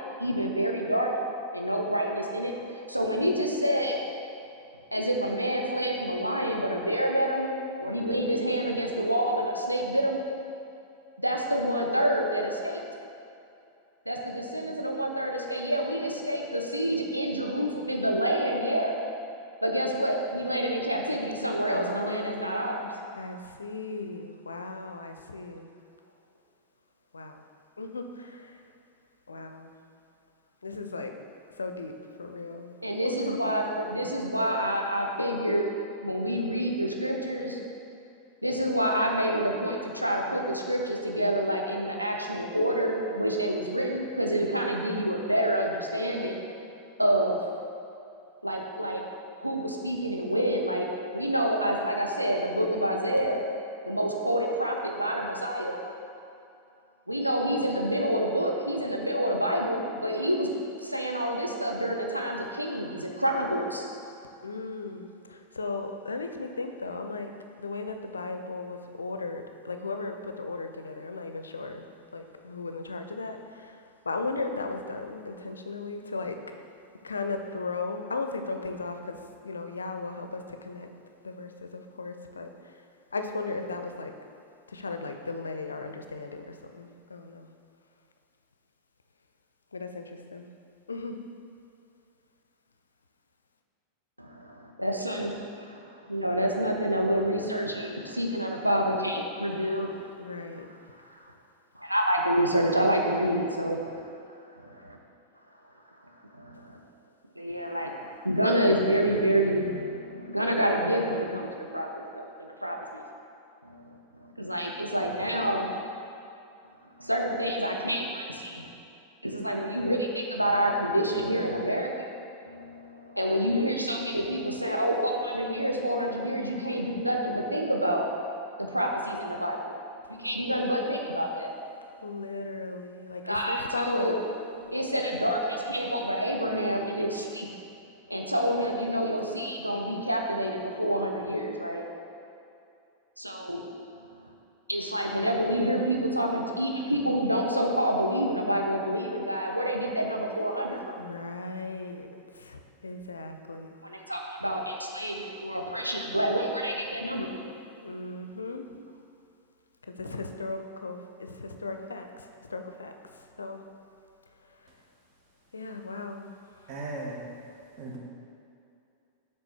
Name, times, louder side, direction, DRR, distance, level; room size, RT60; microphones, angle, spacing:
voice 1, 0.2-1.1 1.5-2.5 2.9-4.0 4.9-7.5 7.8-10.2 11.2-12.8 14.1-19.0 19.6-22.9 32.8-35.7 36.0-37.6 38.4-46.4 47.0-47.4 48.4-49.0 49.4-50.9 51.1-53.4 53.9-55.8 57.1-60.5 60.8-63.8 94.2-99.9 101.8-104.0 104.6-105.0 106.3-106.8 107.4-113.0 113.6-115.8 117.0-118.7 119.2-122.1 122.5-128.1 128.6-129.7 130.1-131.5 133.2-134.2 134.6-137.5 138.1-141.8 143.2-143.6 144.7-151.0 153.8-157.5, equal, 90° right, 0 dB, 0.5 m, -28 dB
voice 2, 21.7-25.7 27.1-27.4 27.8-28.6 29.3-29.8 30.6-31.1 31.6-32.8 33.0-33.4 64.4-67.3 67.6-76.4 77.0-80.9 81.2-82.8 83.1-84.1 84.7-87.5 89.7-90.5 90.9-91.2 100.2-100.7 132.0-134.2 151.0-152.1 152.3-153.8 157.8-158.7 159.9-163.7 164.6-164.7 165.5-166.3 166.6-166.7, left 3 dB, 75° left, 6 dB, 0.4 m, -36 dB
voice 3, 166.7-167.2 167.8-168.0, right 2 dB, 45° right, -2 dB, 0.9 m, -36 dB
6.6 x 3.5 x 4.3 m, 2.6 s
figure-of-eight pair, 90°, 0 cm